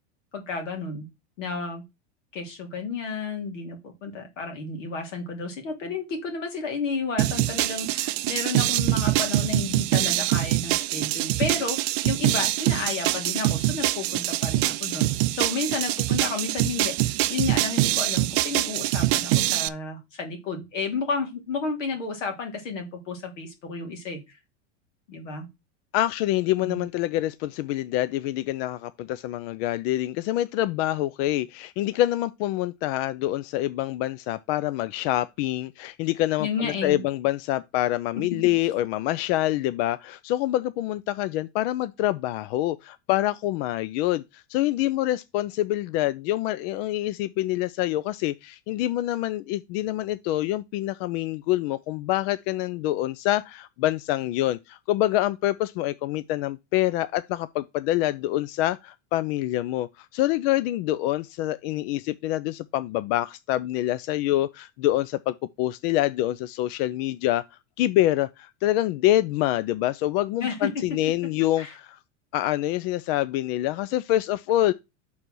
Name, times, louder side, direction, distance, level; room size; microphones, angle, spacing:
voice 1, 0.3-1.1 1.4-1.8 2.3-24.2 25.1-25.5 26.6-26.8 36.4-37.0 70.4-70.7 71.6-71.7, left 4 dB, 85° left, 2.8 m, -32 dB
sound 1, 7.2-19.7, right 17 dB, 60° right, 0.6 m, -24 dB
voice 2, 25.9-67.4 67.8-72.0 72.3-74.7, left 14 dB, 55° left, 0.5 m, -26 dB
5.4 x 4.3 x 6.2 m
hypercardioid pair, 115°, 36 cm